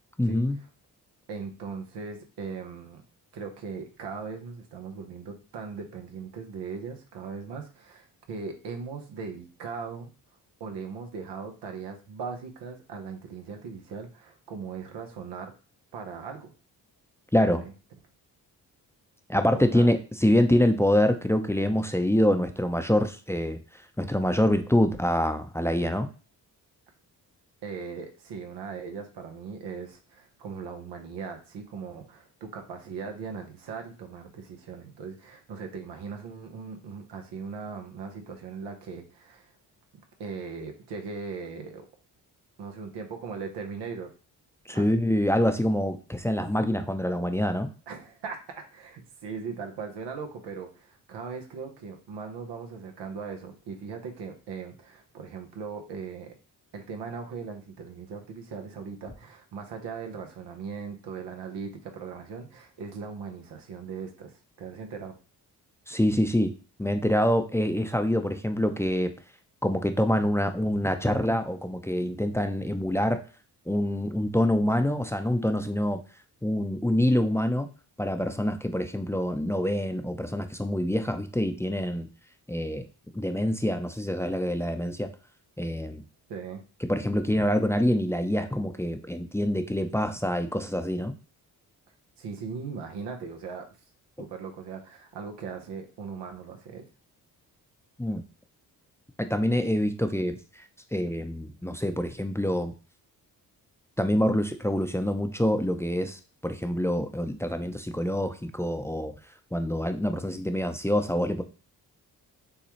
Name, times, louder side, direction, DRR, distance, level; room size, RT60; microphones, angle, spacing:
voice 1, 0.2-0.6 17.3-17.6 19.3-23.6 24.0-26.1 44.7-47.7 65.9-66.5 66.8-69.1 69.6-73.2 73.7-76.0 76.4-77.7 78.0-82.1 82.5-82.8 83.1-85.1 85.6-86.0 86.9-91.1 94.2-94.3 98.0-98.2 99.2-100.6 100.9-102.7 104.0-109.2 109.5-111.4, left 1 dB, 5° left, 7 dB, 0.6 m, -26 dB
voice 2, 1.3-3.0 3.3-10.1 10.6-15.5 15.9-16.5 17.4-17.7 19.5-19.9 27.6-39.5 40.2-41.8 42.6-44.1 44.7-44.8 47.9-56.3 56.7-65.2 86.3-86.6 92.2-93.6 94.2-96.9, right 5 dB, 85° right, 3 dB, 1.0 m, -39 dB
6.8 x 2.3 x 3.1 m, 0.35 s
supercardioid pair, 55°, 41 cm